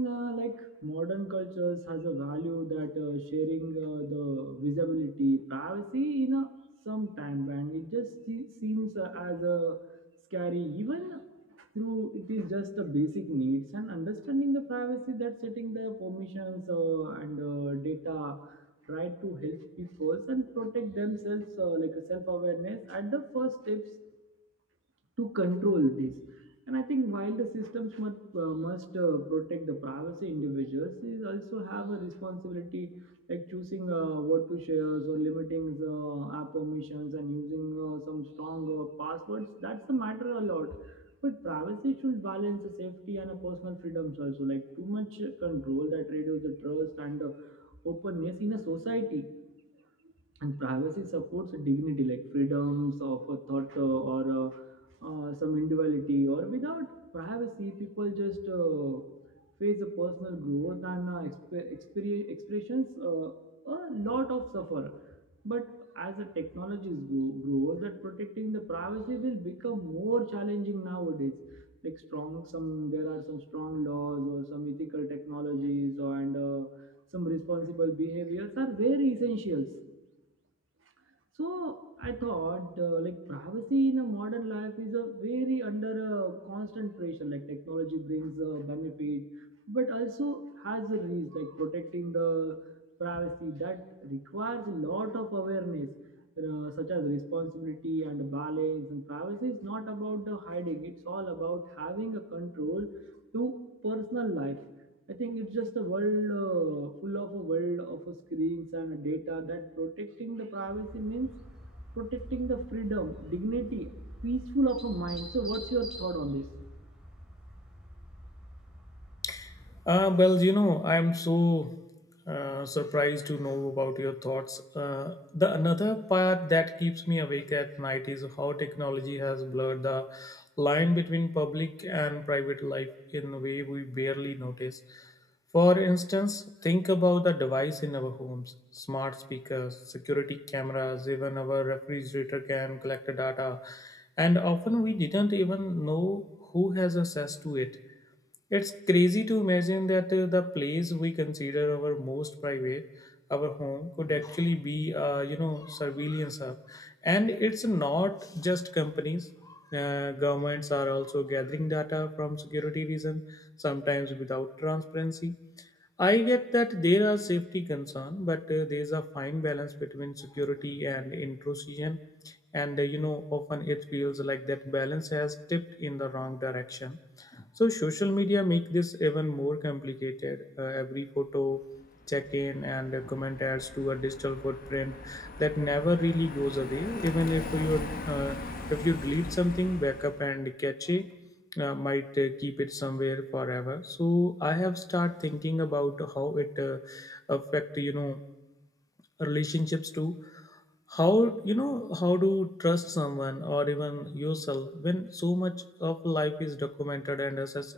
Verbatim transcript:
Uh, like modern cultures has a value that uh, sharing uh, the visibility privacy in a some time, and it just se- seems uh, as a scary even through it is just the basic needs and understanding the privacy that setting the permissions uh, and uh, data try to help people and protect themselves uh, like a self-awareness at the first steps to control this. And I think while the systems must, uh, must uh, protect the privacy, individuals is also have a responsibility, like choosing uh, what to share or limiting the app permissions and using uh, some strong uh, passwords. That's the matter a lot. But privacy should balance the safety and the personal freedoms also. Like too much control that reduce the trust and uh, openness in a society. And privacy supports dignity like freedoms of a thought uh, or uh, uh, some individuality. Or without privacy people just uh, face a personal growth and uh, exp- experi- expressions uh, a lot of suffer. But as the technologies go, grows that protecting the privacy will become more challenging nowadays. Like strong some there are some strong laws or some ethical technologies and uh, some responsible behaviors are very essentials. So I thought uh, like privacy in a modern life is a very under a constant pressure. Like technology brings a benefit, but also has a risk. Like protecting the privacy that requires a lot of awareness, uh, such as responsibility and balance. And privacy is not about the hiding; it's all about having a control to personal life. I think it's just a world uh, full of a world of screens and data that protecting the privacy means protecting the freedom, dignity, peaceful of a mind. So, what's your thought on this? Uh, well, you know, I'm so uh, surprised to know about your thoughts. Uh, the another part that keeps me awake at night is how technology has blurred the line between public and private life in a way we barely notice. For instance, think about the device in our homes: smart speakers, security cameras, even our refrigerator can collect data, and often we didn't even know who has access to it. It's crazy to imagine that uh, the place we consider our most private, our home, could actually be, uh, you know, surveillance hub. And it's not just companies. Uh, governments are also gathering data from security reasons, sometimes without transparency. I get that there are safety concern, but uh, there's a fine balance between security and intrusion, and uh, you know often it feels like that balance has tipped in the wrong direction. So social media make this even more complicated. Uh, every photo, check-in, and uh, comment adds to a digital footprint that never really goes away. Even if you uh, if you delete something, backup and cache uh, might uh, keep it somewhere forever. So I have started thinking about how it uh, affect you know relationships too. How you know how to trust someone or even yourself when so much of life is documented and access-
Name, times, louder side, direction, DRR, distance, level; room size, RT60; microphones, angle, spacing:
voice 1, 0.0-6.5 6.8-9.8 10.3-11.2 11.7-18.4 18.9-23.8 25.2-26.1 26.7-32.9 33.3-40.7 41.2-47.3 47.8-49.2 50.4-54.6 55.0-56.9 57.1-59.0 59.6-63.3 63.6-64.9 65.4-65.7 65.9-71.3 71.8-76.7 77.1-79.7 81.4-89.2 89.7-92.5 93.0-95.9 96.4-102.9 103.3-103.5 103.8-104.6 105.1-111.3 112.0-113.9 114.2-116.5, right 2 dB, 70° right, 6 dB, 1.6 m, -32 dB
sound 1, 110.7-119.9, equal, 5° right, 4.8 m, -46 dB
voice 2, 119.9-121.8 122.3-135.1 135.5-147.7 148.5-165.4 166.0-172.0 172.2-181.6 182.1-191.1 191.6-198.2 199.2-200.4 200.9-207.7, left 1 dB, 15° left, 11 dB, 0.8 m, -29 dB
Car passing by, 181.8-190.3, left 2 dB, 45° left, 1.3 m, -40 dB
29.0 x 17.5 x 5.8 m, 1.0 s
head